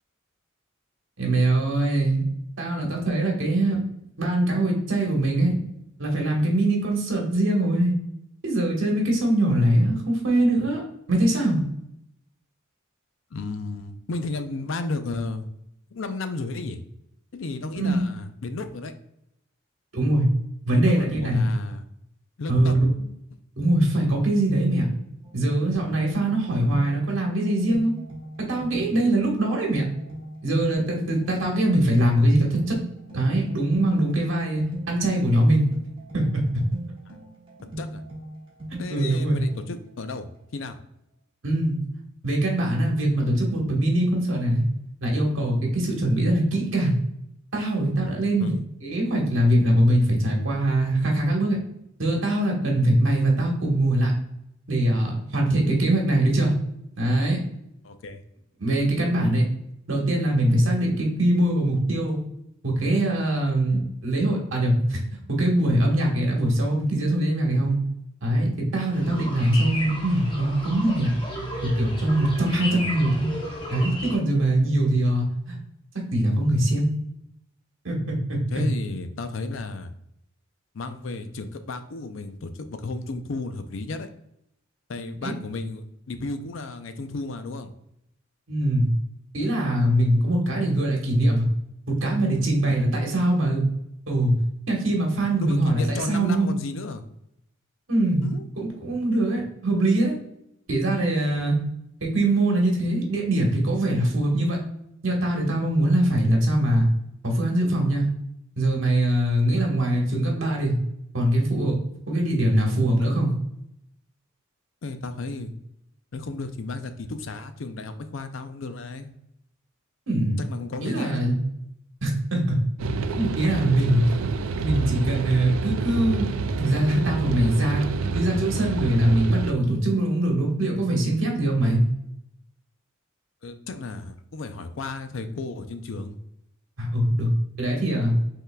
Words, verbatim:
Ê mẹ ơi, tao là tao thấy là cái uh, ban cá hồi chay của mình ấy là phải làm cái mini concert riêng rồi. Bây giờ chơi mấy cái show nhỏ lẻ không phê nữa. Mày thấy sao? Ừm, mình thành lập ban được ờ, cũng 5 năm rồi đấy nhỉ. Thế thì tao nghĩ Ừ, là đến lúc rồi đấy. đúng rồi. Vấn Đến đề lúc là để như gọi này. là nâng Ờ, tầm. đúng, đúng rồi, phải có cái gì đấy mẹ. Giờ dạo này fan nó hỏi hoài nó có làm cái gì riêng không? Mà tao nghĩ đây là lúc đó đấy mẹ. Giờ là ta, ta, ta, tao nghĩ là mình phải làm một cái gì đó thật chất. Cái đúng mang đúng cái vai ăn chay của nhóm mình. Vật chất à? Thế Ừ, đúng thì rồi. mày định tổ chức ở đâu? Khi nào? Ừ. Về căn bản là việc mà tổ chức một cái mini concert này, này là yêu cầu cái cái sự chuẩn bị rất là kỹ càng. Tao thì tao đã lên Ừ. cái kế hoạch là việc là bọn mình phải trải qua khá khá các bước ấy. Giờ tao là cần phải mày và tao cùng ngồi lại để ờ, hoàn thiện cái kế hoạch này được chưa? Đấy. Ok. Về cái căn bản này, đầu tiên là mình phải xác định cái quy mô và mục tiêu của cái ờ, lễ hội à được một cái buổi âm nhạc này đã buổi show cái diễn xuất âm nhạc này không? Đấy, thì tao là tao định làm show nó cứng nhắc nhỉ, thì kiểu cho một trăm hai trăm người thôi. Đấy, thế còn giờ mà nhiều thì ờ, chắc gì là có người xem. Thế thì tao thấy là mang về trường cấp ba cũ của mình tổ chức vào cái hôm trung thu là hợp lý nhất đấy. Tại Ý, ban của mình debut cũng là ngày trung thu mà đúng không? ừ, ý là mình có một cái để gợi lại kỷ niệm, một cái mà để trình bày là tại sao mà ừ, là khi mà fan của Cứ mình kỷ hỏi là niệm tại cho 5 sao đúng năm còn không? gì nữa. Ừ, Ừ. cũng cũng được ấy, hợp lý đấy. Kể ra này là cái quy mô là như thế, địa điểm thì có vẻ là phù hợp như vậy. Nhưng mà tao thì tao mong muốn là phải làm sao mà có phương án dự phòng nha. Giờ mày ờ, nghĩ là ngoài trường cấp ba đi, còn cái phù hợp, có cái địa điểm nào phù hợp nữa không? Ê, tao thấy nếu không được thì mang ra ký túc xá trường đại học Bách khoa tao cũng được này. Ừ, Chắc là cũng có ý cái gì đấy. là ý là mình mình chỉ cần ờ, cứ cứ thực ra là tao của mày ra cứ ra chỗ sân rồi là mình bắt đầu tổ chức luôn cũng được đúng không? Liệu có phải xin phép gì không mày? Ờ, chắc là cũng phải hỏi qua thầy cô ở trên trường. À, ừ, được. Cái đấy thì ờ,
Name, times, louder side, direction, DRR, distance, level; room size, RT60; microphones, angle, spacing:
voice 1, 1.2-2.2 2.6-3.8 4.2-5.6 6.0-7.9 8.4-10.8 11.1-11.6 17.8-18.0 19.9-20.3 20.7-21.4 22.5-22.8 23.6-24.9 25.3-27.9 28.4-29.8 30.4-32.8 33.1-35.7 36.1-36.4 38.9-39.4 41.4-41.8 42.2-44.6 45.0-47.0 47.5-48.5 48.8-51.6 52.0-54.1 54.7-56.6 57.0-57.4 58.6-59.5 59.9-62.2 62.6-65.0 65.3-67.8 68.2-71.1 71.6-73.3 73.7-75.6 76.1-76.9 77.8-78.6 85.2-85.3 88.5-88.9 89.3-91.5 91.9-93.6 94.1-94.3 94.7-96.5 97.9-98.2 98.6-100.2 100.7-101.6 102.0-104.6 105.0-106.9 107.2-108.1 108.6-110.7 111.1-111.8 112.1-113.3 120.1-120.4 120.8-121.4 122.0-122.6 123.2-124.0 124.6-126.3 126.6-131.8 136.8-137.3 137.6-138.1, right 1 dB, 70° right, 0 dB, 1.4 m, -22 dB
voice 2, 13.3-15.5 15.9-16.8 17.3-18.9 20.7-21.8 22.4-22.8 37.1-37.2 37.8-38.0 38.8-40.8 48.4-48.6 57.8-58.2 72.7-72.9 78.5-79.9 80.7-84.1 84.9-87.7 92.7-93.2 95.4-97.1 98.2-98.4 109.5-109.6 114.8-115.5 116.1-119.1 120.4-121.2 131.6-131.9 133.4-136.2, left 3 dB, 70° left, 9 dB, 0.5 m, -33 dB
sound 1, 25.2-40.1, right 1 dB, 25° right, 1.4 m, -40 dB
sound 2, 68.9-74.2, equal, 25° left, 0.9 m, -34 dB
sound 3, 122.8-129.5, right 4 dB, 90° right, 0.4 m, -28 dB
5.5 x 3.7 x 2.2 m, 0.78 s
head